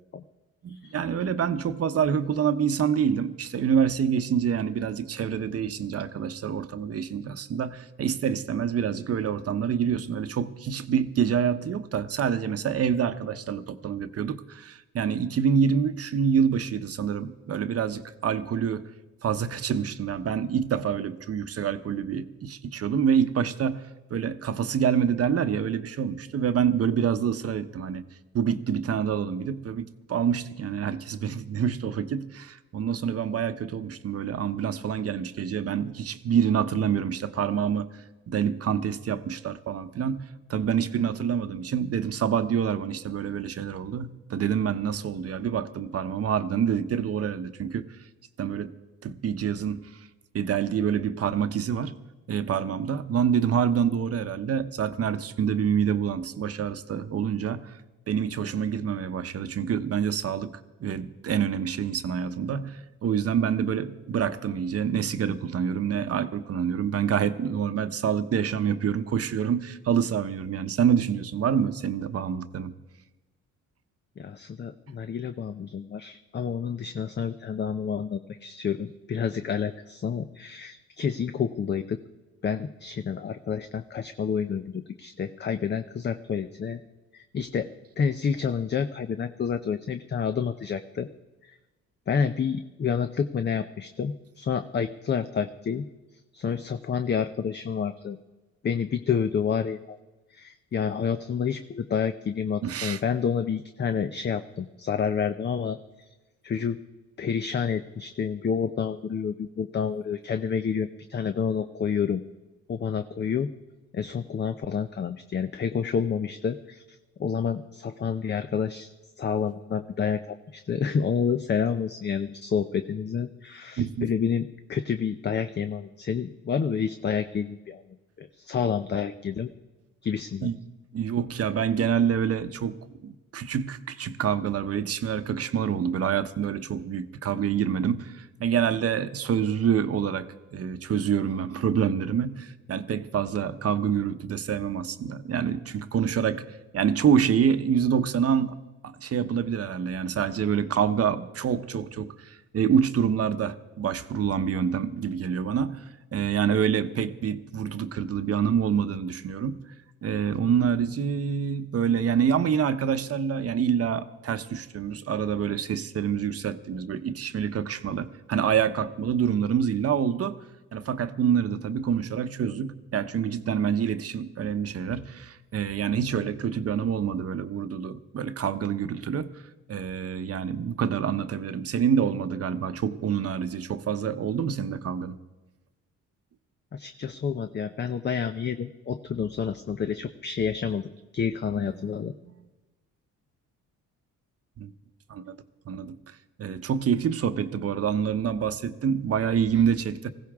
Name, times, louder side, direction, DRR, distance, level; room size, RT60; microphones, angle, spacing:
voice 1, 0.6-18.8 19.2-23.8 24.1-28.0 28.3-47.8 48.4-48.7 49.0-50.1 50.3-51.9 52.3-57.8 58.1-60.5 60.8-72.7 102.6-103.0 123.8-124.1 130.4-130.6 130.9-132.8 133.0-146.4 146.7-148.6 148.8-155.8 156.1-159.6 160.0-170.4 170.7-179.3 179.7-185.2 194.6-194.7 195.1-195.4 195.7-200.1, right 8 dB, 50° right, 11 dB, 0.9 m, -27 dB
voice 2, 74.2-82.0 82.4-86.8 87.1-87.7 88.0-91.1 91.4-91.6 92.1-95.9 96.3-98.2 98.6-100.0 100.3-106.1 106.4-106.8 107.2-112.2 112.7-113.5 113.9-118.9 119.2-127.8 128.2-129.5 130.0-130.5 186.7-190.9 191.1-192.1, left 7 dB, 35° left, 9 dB, 0.6 m, -29 dB
20.0 x 16.0 x 3.6 m, 1.1 s
cardioid pair, 90°, 30 cm